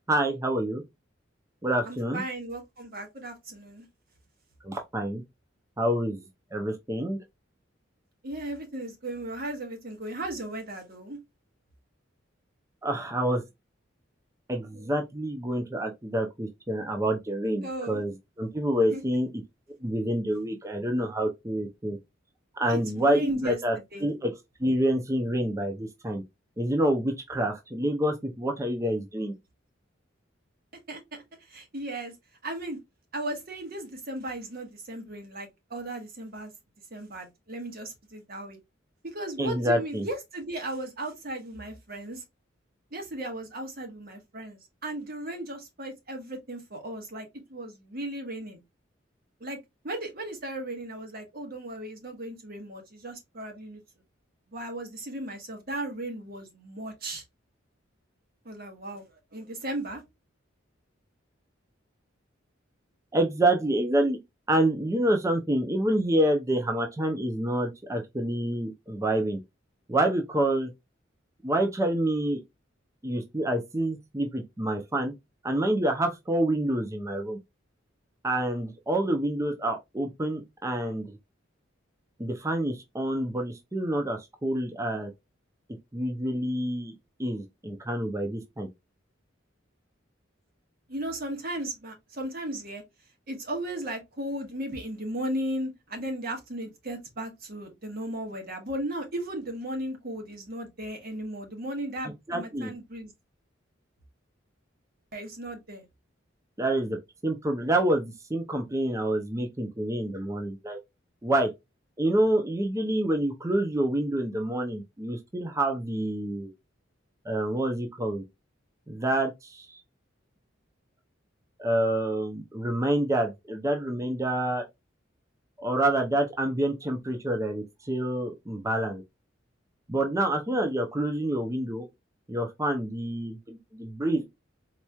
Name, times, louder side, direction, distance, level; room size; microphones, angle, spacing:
voice 1, 0.1-0.8 1.6-2.2 4.6-5.2 5.8-6.2 6.5-7.2 12.8-13.4 14.5-19.3 19.8-22.0 22.6-24.3 24.6-26.2 26.6-29.3 39.4-40.1 63.1-64.2 64.5-69.4 69.9-70.7 71.4-72.4 73.0-75.1 75.4-77.4 78.2-81.2 82.2-85.1 85.9-86.9 87.2-88.7 102.3-102.7 106.6-107.0 107.2-110.8 111.2-111.5 112.0-116.5 117.3-118.2 118.9-119.8 121.6-124.7 125.6-129.0 129.9-131.9 132.3-134.2, right 1 dB, 15° right, 0.5 m, -27 dB
voice 2, 1.9-3.9 8.2-11.2 17.6-18.0 18.9-19.0 22.7-23.6 23.9-24.1 30.9-31.2 31.5-32.1 32.4-32.8 33.1-36.5 36.9-38.6 39.0-42.2 42.9-48.6 49.4-49.6 49.8-53.8 54.5-57.2 58.4-59.0 59.3-60.0 90.9-92.8 93.3-103.1 105.1-105.8, right 1 dB, 50° right, 1.3 m, -36 dB
4.2 x 2.9 x 2.3 m
head